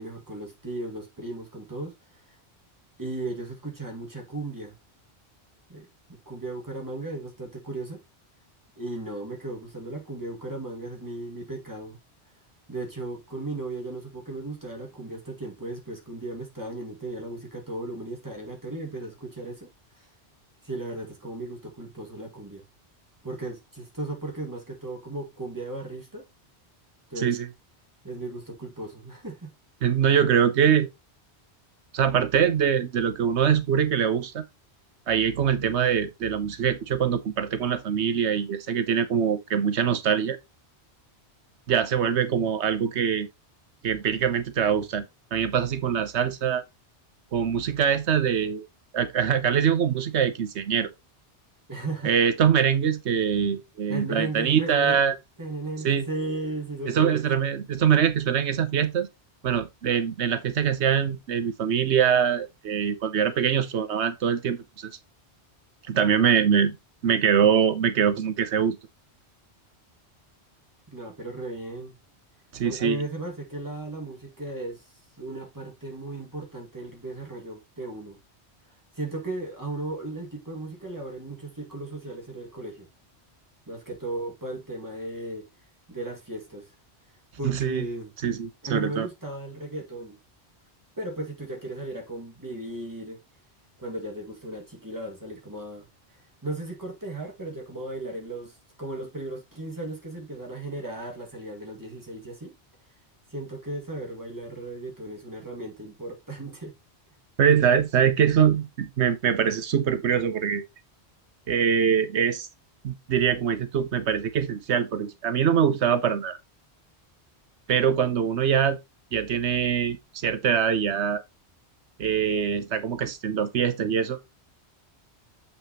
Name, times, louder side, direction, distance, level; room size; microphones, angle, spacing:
voice 1, 0.0-2.0 2.3-2.4 3.0-4.7 5.7-8.0 8.8-12.0 12.7-19.7 20.0-20.1 20.6-22.7 23.2-26.3 27.1-27.4 28.0-29.6 51.7-52.1 53.9-57.3 70.9-72.0 72.6-78.2 79.0-82.9 83.7-85.5 85.9-86.7 87.4-88.1 88.6-90.2 91.0-93.2 93.8-95.9 96.4-102.6 103.3-106.8, right 2 dB, 15° right, 2.0 m, -36 dB
voice 2, 27.2-27.5 29.8-30.9 31.9-34.4 35.1-40.4 41.7-43.3 43.8-45.0 45.3-46.6 47.3-48.6 48.9-50.9 52.0-55.1 55.8-56.1 56.9-59.1 59.4-64.9 65.9-66.8 67.0-68.8 72.5-73.0 87.4-87.8 88.2-89.1 107.4-110.6 111.5-112.5 112.8-116.4 117.7-118.8 119.1-120.0 120.2-121.2 122.0-124.2, right 8 dB, 90° right, 1.1 m, -23 dB
7.6 x 5.9 x 2.9 m
omnidirectional pair, 1.1 m